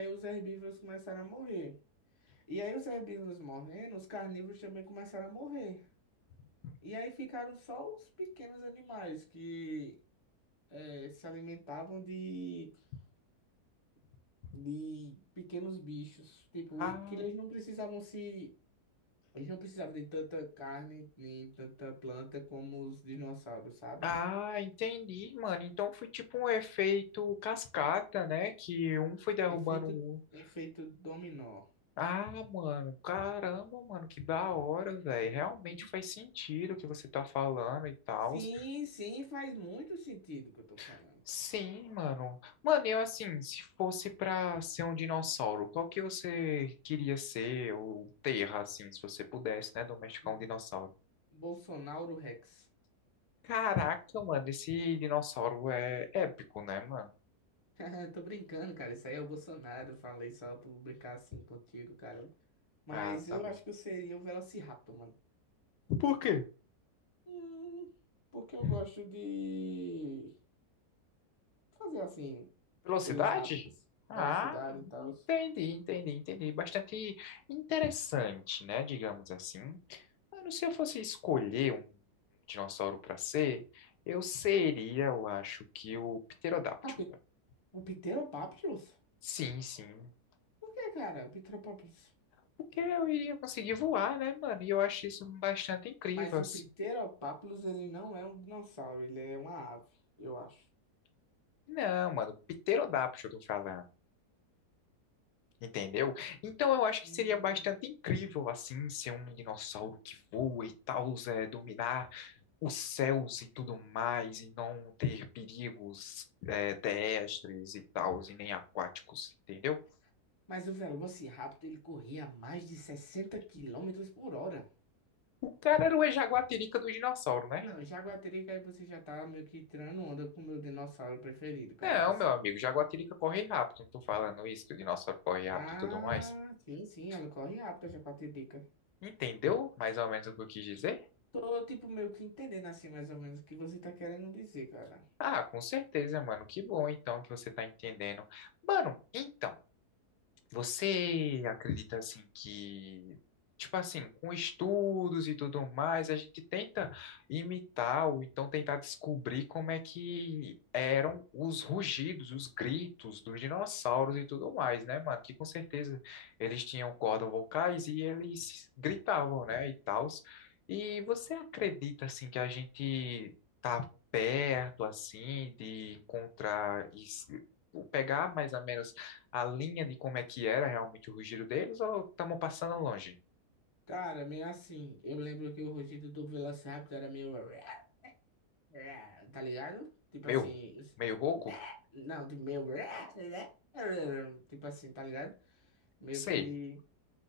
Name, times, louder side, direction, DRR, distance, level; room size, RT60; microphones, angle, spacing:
voice 1, 0.0-1.8 2.5-5.8 6.8-10.0 10.7-12.7 14.5-18.5 19.3-24.1 29.5-30.0 30.3-31.6 35.2-35.9 38.3-41.2 50.2-50.5 51.3-52.7 57.8-62.3 62.9-65.1 67.3-67.9 68.3-70.3 71.8-72.5 73.1-73.5 74.1-75.2 86.8-87.1 87.7-89.0 90.6-92.1 96.2-99.8 100.2-100.6 107.0-107.6 120.5-124.6 127.6-132.1 135.5-138.6 141.3-145.0 183.9-188.1 188.7-190.8 191.3-195.3 196.0-196.8, equal, 30° left, 2 dB, 0.5 m, -42 dB
voice 2, 16.8-17.3 24.0-30.2 32.0-38.5 40.8-41.0 41.3-50.9 53.4-57.1 62.9-63.4 66.0-66.4 68.6-68.8 72.8-73.7 74.1-80.0 80.3-82.0 82.5-86.8 89.2-90.1 92.7-96.6 101.7-102.3 102.7-103.9 105.6-112.3 112.6-119.8 125.4-127.6 131.8-135.6 135.9-136.3 139.0-141.0 145.2-149.6 150.5-153.2 153.6-156.3 156.5-173.3 173.6-173.9 174.1-177.4 177.7-183.2 190.2-190.5 191.0-191.5 196.1-196.5, left 8 dB, 85° left, 8 dB, 1.1 m, -35 dB
2.9 x 2.9 x 3.9 m, 0.34 s
omnidirectional pair, 1.7 m